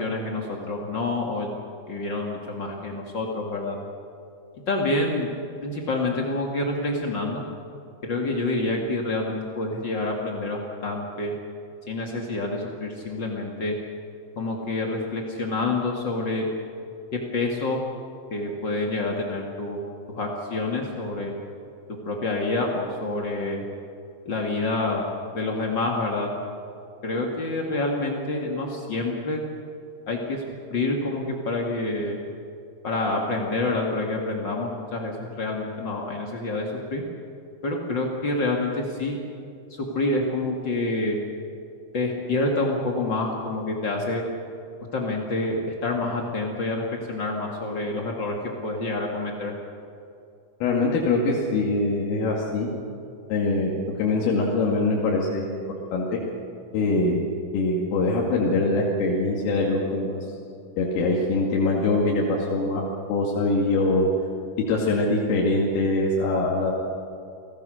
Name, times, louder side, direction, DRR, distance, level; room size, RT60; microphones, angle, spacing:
voice 1, 0.0-1.5 1.9-3.8 4.7-5.3 5.6-7.4 8.0-11.3 11.9-13.7 14.3-16.5 17.1-17.8 18.3-19.8 20.1-21.3 22.0-23.6 24.2-25.0 25.3-26.3 27.0-29.4 30.1-30.4 30.7-32.2 32.8-37.0 37.6-39.2 39.7-41.2 41.9-44.2 44.9-49.5, left 2 dB, 60° left, 0 dB, 1.2 m, -27 dB
voice 2, 50.6-52.7 53.3-55.6 55.9-56.2 56.7-57.2 57.5-60.2 60.8-64.1 64.7-66.7, left 2 dB, 80° left, -3 dB, 5.0 m, -23 dB
29.5 x 19.5 x 6.5 m, 2.6 s
omnidirectional pair, 5.8 m